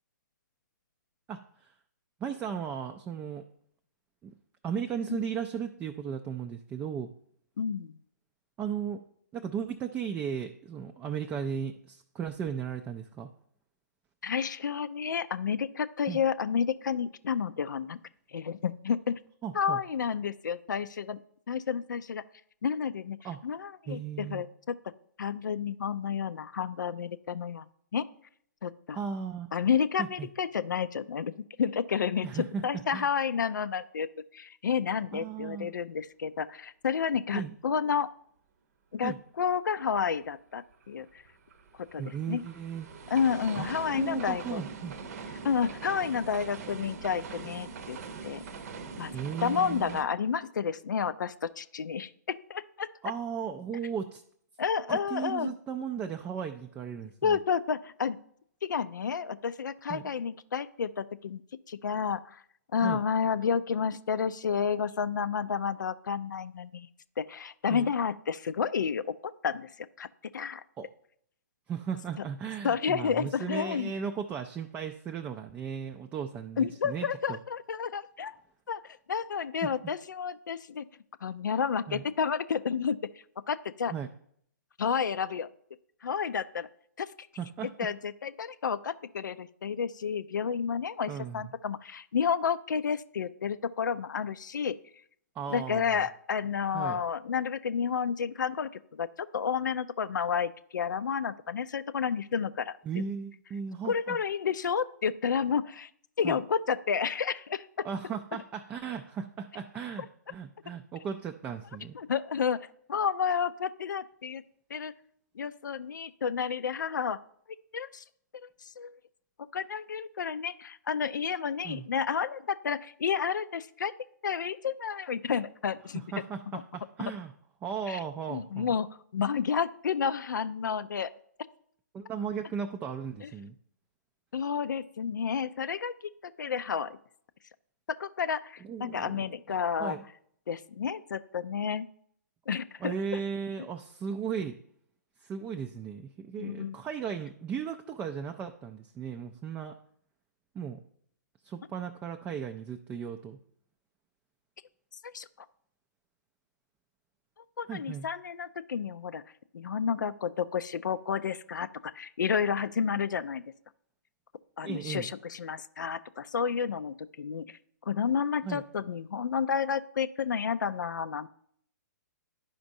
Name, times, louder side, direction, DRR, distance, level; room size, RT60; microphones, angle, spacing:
voice 1, 1.3-1.7 2.2-3.4 4.2-4.3 4.6-7.1 8.6-9.0 9.3-13.3 16.1-16.2 19.4-19.8 23.2-23.4 23.9-24.4 28.9-29.5 30.0-30.3 32.2-33.1 35.1-35.7 37.3-37.6 39.0-39.2 42.0-42.9 43.5-43.7 44.0-45.0 49.1-50.0 53.0-54.2 54.9-57.4 59.9-60.1 62.8-63.0 67.7-67.9 70.8-70.9 71.7-77.4 79.6-79.7 81.9-82.0 83.9-84.1 87.4-87.7 91.1-91.4 95.4-96.0 96.7-97.0 102.8-104.2 106.2-106.4 107.8-112.0 121.6-121.9 125.9-127.3 127.6-128.8 131.9-133.5 138.6-140.0 142.8-144.5 145.2-149.8 150.5-150.8 151.4-153.4 157.7-158.1 164.6-165.1 168.4-168.6, right 7 dB, 15° right, 5 dB, 0.3 m, -36 dB
voice 2, 7.6-8.0 14.2-18.0 18.3-19.2 19.5-21.2 21.5-22.2 22.6-23.2 23.4-24.7 25.2-27.7 27.9-28.1 28.6-29.0 29.5-31.3 31.6-34.1 34.3-38.1 38.9-41.1 41.9-42.0 42.3-42.4 43.1-44.6 45.4-48.4 49.0-49.1 49.4-52.9 54.6-55.5 57.2-58.2 58.6-61.4 61.7-62.4 62.7-66.9 67.2-69.7 70.0-70.1 70.3-70.6 72.6-73.9 76.6-78.3 78.7-78.8 79.1-80.9 81.2-83.0 83.5-83.9 84.8-85.5 86.0-86.7 87.0-87.1 87.8-94.8 95.5-102.8 103.8-105.9 106.2-107.9 111.9-114.4 114.7-114.9 115.4-117.2 117.7-118.0 118.6-118.9 119.5-123.9 124.2-126.0 126.5-126.6 127.9-128.0 128.3-131.1 133.2-133.3 134.3-135.9 136.2-137.0 138.0-140.0 140.5-141.9 142.5-142.9 146.4-146.7 155.0-155.3 157.6-159.2 159.5-163.4 164.6-167.6 167.9-171.3, left 7 dB, 80° left, 14 dB, 0.4 m, -30 dB
sound 1, 40.7-50.0, right 5 dB, 55° right, 0.8 m, -42 dB
11.0 x 5.1 x 2.6 m, 0.66 s
hypercardioid pair, 135°, 10 cm